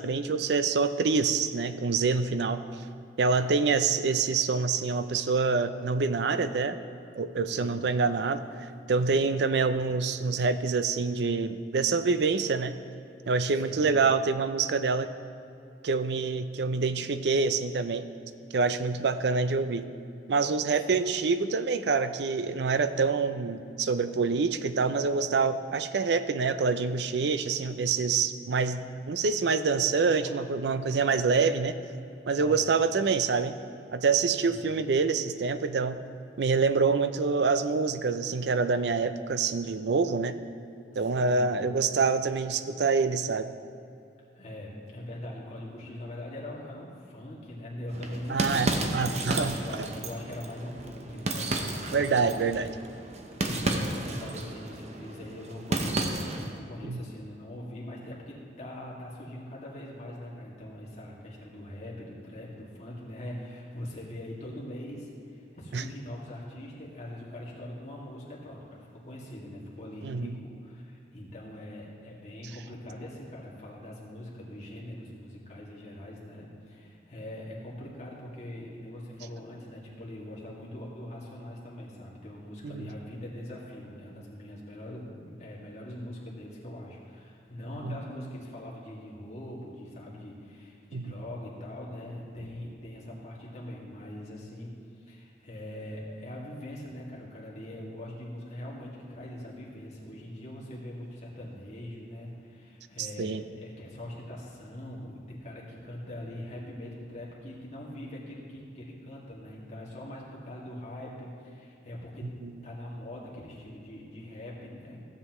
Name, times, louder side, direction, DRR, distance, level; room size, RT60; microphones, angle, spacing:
voice 1, 0.0-2.6 3.2-6.8 7.2-8.4 8.9-12.7 13.3-15.1 15.8-18.1 18.5-19.8 20.3-28.8 29.1-31.8 32.3-33.5 33.9-36.0 36.4-40.3 41.0-43.5 48.3-49.9 51.9-52.7 56.9-57.0 65.7-65.8 70.0-70.4 82.6-82.9 87.8-88.0 90.9-91.1 103.0-103.4 112.4-112.5, right 4 dB, 70° right, 12 dB, 0.4 m, -26 dB
voice 2, 7.4-7.9 13.4-14.1 20.7-20.9 29.6-29.9 30.2-30.4 30.7-31.0 32.4-32.6 34.5-34.6 40.9-41.7 44.3-52.6 53.4-112.3 112.6-115.1, left 1 dB, 40° left, -5 dB, 2.0 m, -42 dB
sound 1, 47.9-56.6, right 2 dB, 40° right, 0.7 m, -32 dB
15.5 x 7.6 x 3.0 m, 2.6 s
head